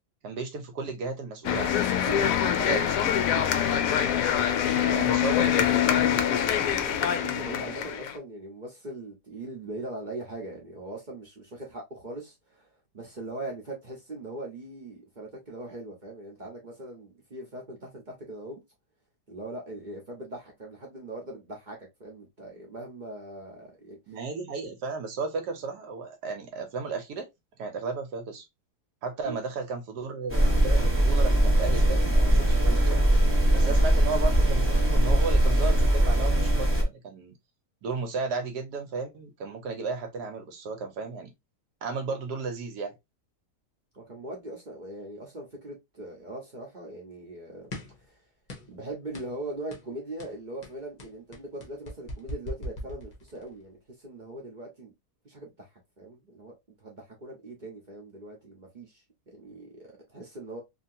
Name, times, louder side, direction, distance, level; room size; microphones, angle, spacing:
voice 1, 0.2-2.1 2.5-2.9 4.9-6.4 24.1-27.3 27.6-28.5 29.0-33.0 33.5-37.4 37.8-41.3 41.8-42.9, right 4 dB, 75° right, 1.3 m, -34 dB
sound 1, 1.4-8.2, left 9 dB, 70° left, 0.9 m, -24 dB
voice 2, 2.1-2.9 3.3-3.5 4.6-5.4 5.8-6.4 6.8-12.7 12.9-18.6 19.3-24.0 29.2-29.4 33.6-33.8 43.9-47.7 48.0-48.2 48.7-54.9 55.2-55.7 56.0-59.0 59.3-60.6, right 1 dB, 35° right, 0.8 m, -40 dB
sound 2, 30.3-36.8, right 1 dB, 10° right, 0.9 m, -21 dB
sound 3, 47.7-48.0 48.5-48.8 49.1-49.4 49.7-49.9 50.2-53.5, left 1 dB, 40° left, 0.6 m, -39 dB
2.8 x 2.7 x 2.6 m
omnidirectional pair, 1.7 m